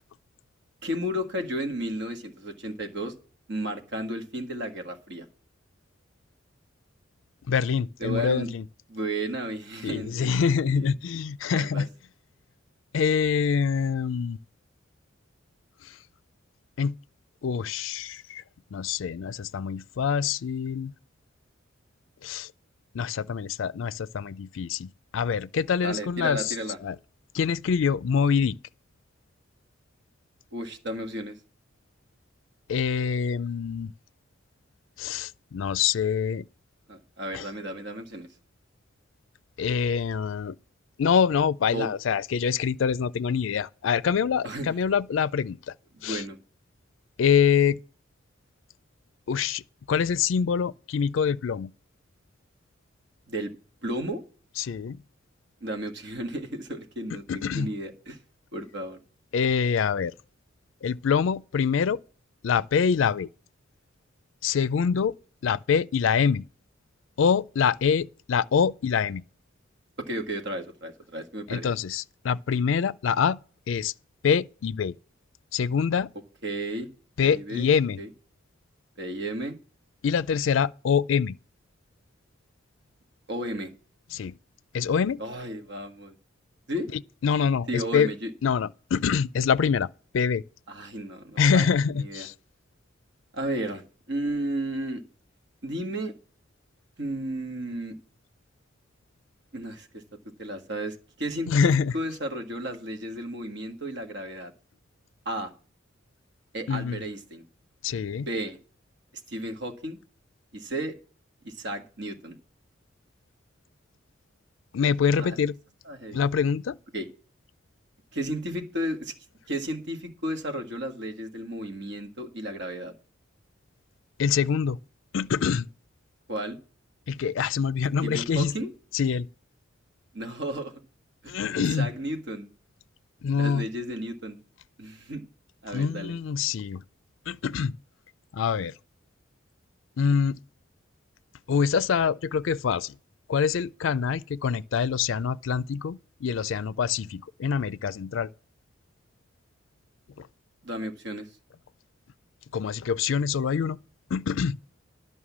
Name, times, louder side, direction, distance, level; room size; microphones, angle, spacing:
voice 1, 0.8-3.2 3.5-5.3 8.0-8.5 8.9-10.9 11.5-11.9 25.8-26.8 30.5-31.4 36.9-38.3 41.7-41.9 44.4-44.7 45.9-46.4 53.3-53.5 53.8-54.2 55.6-58.2 58.5-59.0 70.0-71.7 76.4-76.9 77.2-77.7 78.0-78.1 79.0-79.5 83.3-83.7 85.2-86.1 86.7-86.9 87.7-88.3 90.7-92.3 93.3-93.8 94.1-95.0 95.6-96.1 97.0-98.0 99.5-99.9 100.4-104.5 105.3-105.5 106.5-107.4 108.2-108.6 109.3-110.0 110.5-111.0 111.4-112.4 115.2-115.4 115.9-116.2 116.9-117.1 118.1-119.1 119.5-122.9 126.3-126.6 128.0-128.7 130.1-130.8 131.2-131.4 131.7-132.5 133.4-134.4 134.8-135.2 135.6-136.1 150.6-151.3, right 1 dB, 60° right, 1.7 m, -33 dB
voice 2, 7.5-8.6 9.8-11.9 12.9-14.4 15.8-16.0 16.8-17.0 17.4-18.4 18.7-20.9 22.2-22.5 22.9-26.6 26.8-27.0 27.3-28.6 32.7-33.9 35.0-36.5 37.3-37.4 39.6-40.6 41.0-45.7 46.0-46.2 47.2-47.8 49.3-49.6 49.9-51.7 54.6-55.0 57.1-57.7 59.3-60.1 60.8-62.0 62.4-63.3 64.4-65.1 65.4-66.4 67.2-69.2 71.5-73.4 73.7-73.9 74.2-74.9 75.5-76.1 77.2-78.0 80.0-81.4 84.1-84.3 84.7-85.2 87.2-88.1 88.4-89.9 90.1-90.4 91.4-92.3 101.5-101.9 106.7-107.0 107.8-108.3 114.7-115.6 116.1-116.8 124.2-124.8 125.1-125.7 127.1-128.5 128.9-129.3 131.3-131.9 133.2-133.7 135.7-136.8 137.3-137.7 138.3-138.7 140.0-140.4 141.5-142.9 143.3-148.3 150.2-150.3 152.5-153.8 154.1-154.6, left 6 dB, 70° left, 0.4 m, -25 dB
11.5 x 5.4 x 7.2 m
head